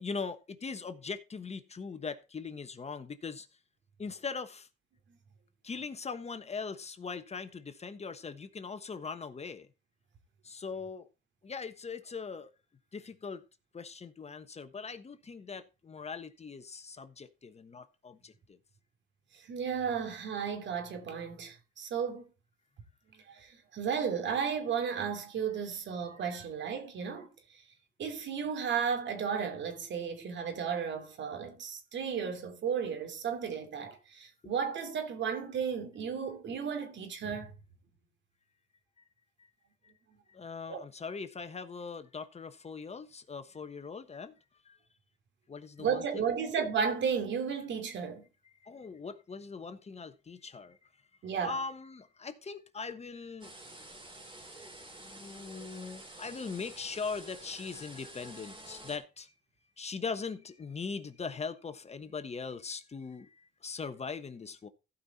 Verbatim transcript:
you know, it is objectively true that killing is wrong, because instead of killing someone else while trying to defend yourself, you can also run away. So yeah, it's a, it's a difficult question to answer, but I do think that morality is subjective and not objective. Yeah, I got your point. So, well, I want to ask you this uh, question like, you know, if you have a daughter, let's say if you have a daughter of uh, let's three years or four years, something like that, what is that one thing you you want to teach her? uh, I'm sorry, if I have a daughter of four years uh, four year old, and what is the What one thing? what is that one thing you will teach her? Oh, what was the one thing I'll teach her? Yeah. um I think I will Mm, I will make sure that she is independent, that she doesn't need the help of anybody else to survive in this world.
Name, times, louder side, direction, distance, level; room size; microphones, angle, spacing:
voice 1, 0.0-3.5 4.0-4.7 5.6-9.7 10.4-11.1 11.4-12.5 12.9-13.4 13.7-18.6 39.8-39.9 40.3-44.3 44.6-44.8 45.5-46.3 48.6-50.8 51.4-53.5 54.6-59.3 59.8-64.7, left 5 dB, 35° left, 1.2 m, -41 dB
voice 2, 19.3-22.3 23.3-27.6 28.0-37.5 40.7-40.8 45.8-48.2 51.2-51.6, right 7 dB, 65° right, 2.9 m, -34 dB
sound 1, 53.4-59.0, right 2 dB, 25° right, 3.5 m, -49 dB
15.5 x 5.6 x 4.2 m
cardioid pair, 90°, 20 cm